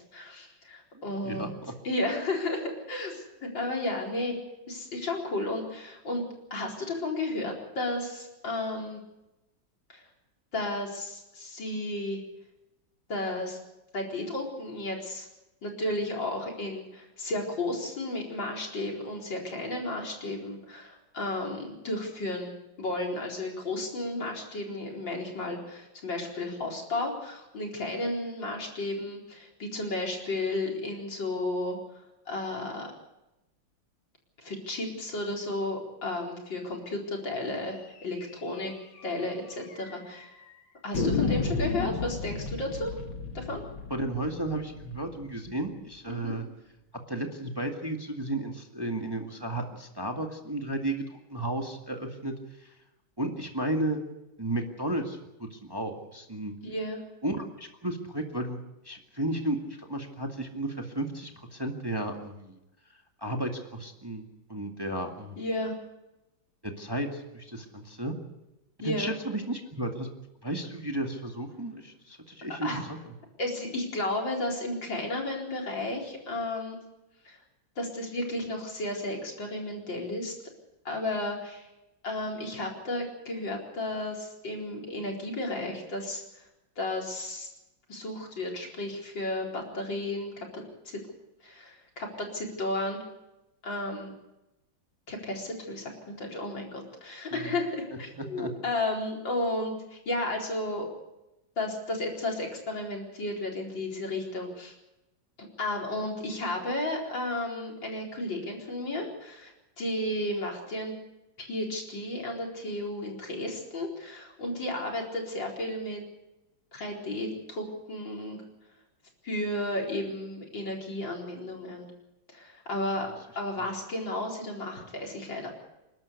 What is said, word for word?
Ja. Und ja, aber ja, ne, ist ist schon cool. Und und hast du davon gehört, dass, ähm dass sie das drei D-Drucken jetzt natürlich auch in sehr großen Me Maßstäben und sehr kleinen Maßstäben, ähm, durchführen wollen. Also in großen Maßstäben meine ich mal zum Beispiel Hausbau und in kleinen Maßstäben, wie zum Beispiel in so, äh für Chips oder so, ähm, für Computerteile, Elektronikteile et cetera. Hast du von dem schon gehört? Was denkst du dazu davon? Bei den Häusern habe ich gehört und gesehen. Ich äh, Mhm. habe da letztens Beiträge zu gesehen. In, in, in den U S A hat ein Starbucks ein drei D-gedruckten Haus eröffnet. Und ich meine, ein McDonald's vor kurzem auch. Das ist ein Ja. unglaublich cooles Projekt, weil du, ich will nicht lügen, ich glaube, man spart sich ungefähr fünfzig Prozent der ähm, Arbeitskosten und der, ähm, Ja. der Zeit durch das Ganze. Mit den Ja. Chips habe ich nicht gehört. Hast, weißt du, wie die das versuchen? Ich, das hört sich echt interessant an. Es ich glaube, dass im kleineren Bereich, ähm, dass das wirklich noch sehr, sehr experimentell ist. Aber, ähm, ich habe da gehört, dass im Energiebereich, dass das versucht wird, sprich für Batterien, Kapazit Kapazitoren, ähm, Capacitor, wie sagt man in Deutsch? Oh mein Gott. Mhm. Ähm, und ja, also, dass dass etwas experimentiert wird in diese Richtung. Ähm, und ich habe, ähm, eine Kollegin von mir, die macht ihren PhD an der T U in Dresden und die arbeitet sehr viel mit drei D-Drucken für eben Energieanwendungen. Aber Das ist aber echt cool. was genau sie da macht, weiß ich leider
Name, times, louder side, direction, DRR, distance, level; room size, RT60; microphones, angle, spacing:
voice 1, 0.0-1.5 1.8-4.3 4.7-6.2 6.5-9.0 9.9-10.0 10.5-12.2 13.1-13.6 13.9-15.3 15.6-22.5 22.8-31.8 32.3-32.9 34.4-38.7 39.0-40.3 40.8-43.0 43.4-43.6 46.1-46.4 56.6-57.0 65.4-65.7 68.8-69.1 72.6-72.8 73.4-76.8 77.3-77.4 77.8-80.3 80.9-81.7 82.0-86.4 86.8-87.5 87.9-91.0 91.4-93.1 93.6-94.1 95.1-100.9 101.6-104.8 105.6-109.5 109.8-110.9 111.4-116.0 116.7-118.4 119.2-121.9 122.3-125.5, left 2 dB, 70° left, 0 dB, 5.1 m, -33 dB
voice 2, 1.2-1.7 43.9-46.5 47.1-52.7 53.2-54.0 54.4-56.5 57.2-58.6 58.8-62.6 63.2-64.2 64.5-65.4 66.6-68.1 68.8-70.1 70.4-73.0 97.3-97.5 98.2-98.5, right 1 dB, 10° right, 3 dB, 1.9 m, -33 dB
sound 1, 38.1-38.3 38.6-38.7 39.0-39.1 39.7-40.2 40.9-45.7, left 4 dB, 85° left, 2.8 m, -33 dB
28.5 x 12.5 x 8.3 m, 0.94 s
omnidirectional pair, 2.1 m